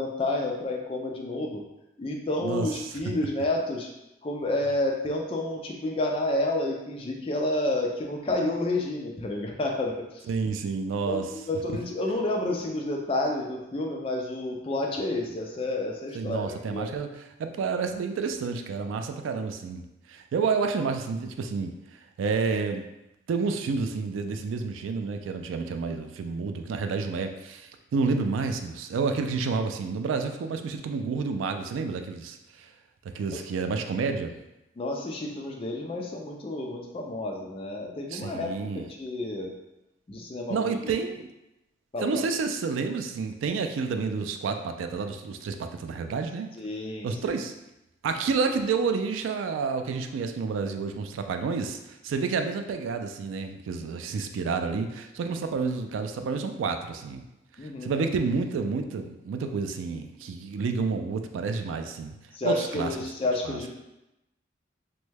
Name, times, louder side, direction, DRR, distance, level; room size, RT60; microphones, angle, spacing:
voice 1, 0.0-1.6 2.0-3.9 4.2-10.3 11.1-16.9 33.3-33.4 34.8-39.5 40.1-40.9 41.9-42.3 46.6-47.1 57.6-58.0 62.3-63.7, left 2 dB, 30° left, 0 dB, 0.3 m, -30 dB
voice 2, 10.3-11.3 16.1-19.8 20.1-21.7 22.2-22.8 23.3-32.7 33.1-34.4 38.1-38.8 40.5-41.3 42.0-46.5 47.0-47.5 48.0-57.3 57.8-62.1 62.4-62.9 63.5-63.6, right 4 dB, 90° right, 7 dB, 0.3 m, -29 dB
3.0 x 2.2 x 3.2 m, 0.91 s
head